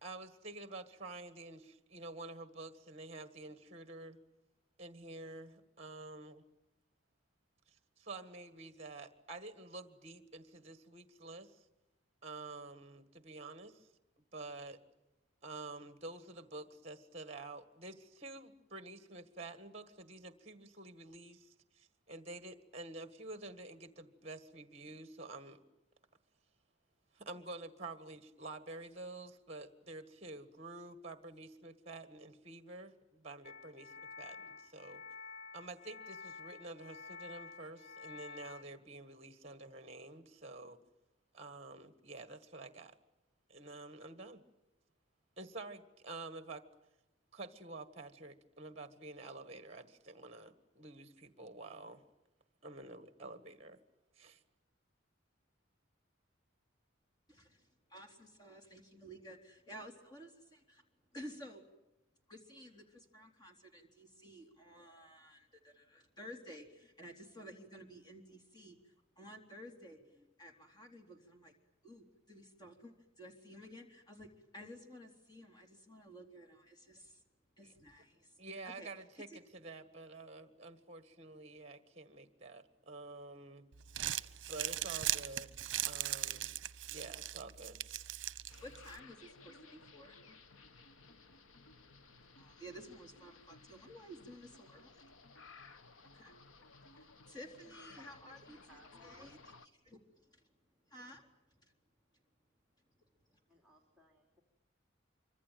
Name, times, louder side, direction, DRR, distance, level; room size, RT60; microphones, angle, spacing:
voice 1, 0.0-4.2 4.8-6.4 7.7-11.7 12.2-13.9 14.3-14.8 15.4-25.6 27.1-35.0 35.5-40.8 41.3-43.0 43.5-44.4 45.4-46.6 47.3-52.0 52.6-53.8 54.1-54.4 77.6-77.7 78.1-83.7 84.5-85.5 85.9-86.5 86.9-87.8, right 2 dB, 30° right, 10 dB, 1.6 m, -49 dB
sound 1, 33.4-38.6, left 5 dB, 45° left, 1.0 m, -50 dB
voice 2, 57.3-60.8 61.1-61.6 62.3-71.6 71.8-77.2 77.6-78.3 78.6-78.9 79.3-79.4 88.6-90.2 92.4-95.1 96.1-96.4 96.9-98.6 99.0-99.4 99.7-100.5 100.9-101.3 101.6-101.7, equal, 20° left, 3 dB, 3.7 m, -53 dB
Crumpling crinkling, 83.7-89.0, right 13 dB, 65° right, 0.9 m, -39 dB
sound 2, 88.5-99.7, left 3 dB, 90° left, 1.3 m, -58 dB
voice 3, 98.7-99.3 103.5-104.4, equal, 5° right, 0 dB, 3.4 m, -63 dB
26.0 x 24.5 x 9.2 m, 0.98 s
head